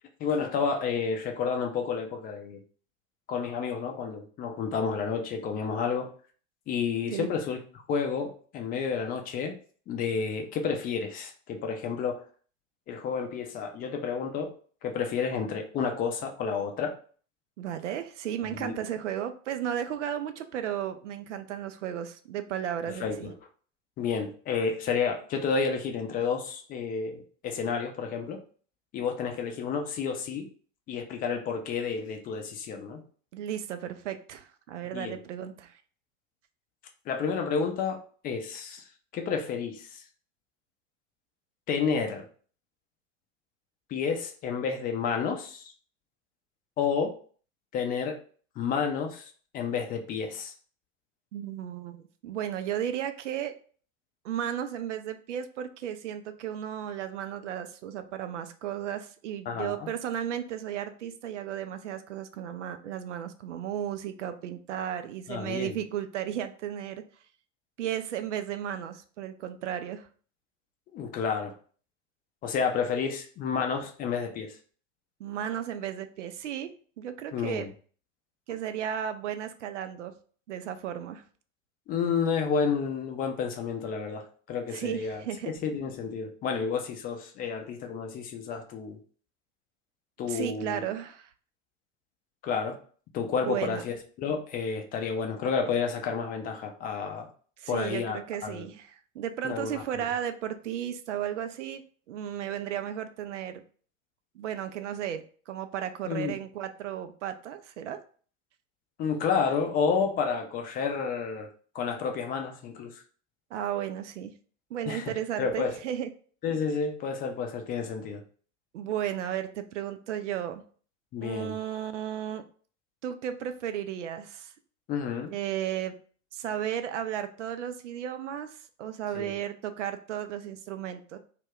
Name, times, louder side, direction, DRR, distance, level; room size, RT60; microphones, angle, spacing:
voice 1, 0.2-2.6 3.3-6.1 6.7-7.6 7.9-9.5 9.9-12.2 12.9-14.5 14.8-16.9 18.5-18.8 23.0-23.3 24.0-28.4 28.9-30.5 30.9-33.0 34.9-35.2 37.1-38.9 39.1-40.0 41.7-42.2 43.9-45.7 46.8-47.2 47.7-48.2 48.6-49.2 49.5-50.5 59.5-59.9 65.3-65.8 70.9-71.5 72.4-74.6 77.3-77.7 81.9-89.0 90.2-90.9 92.4-92.8 93.1-97.3 97.7-98.7 99.4-99.8 106.1-106.4 109.0-111.5 111.7-113.0 114.9-115.0 115.4-115.8 116.4-118.2 121.1-121.6 124.9-125.3 129.1-129.3, left 6 dB, 25° left, 4 dB, 0.4 m, -30 dB
voice 2, 17.6-23.3 33.3-35.8 51.3-53.6 54.2-67.0 67.8-70.1 75.2-76.7 77.0-77.7 78.5-80.1 80.5-81.2 84.7-85.5 90.3-91.3 93.5-93.8 97.6-101.8 102.1-103.6 104.3-108.0 113.5-114.3 114.7-116.1 118.7-120.6 121.2-122.4 123.0-124.5 125.3-125.9 126.3-131.2, right 10 dB, 70° right, 9 dB, 0.5 m, -34 dB
2.2 x 2.1 x 3.4 m, 0.43 s
figure-of-eight pair, 80°, 38 cm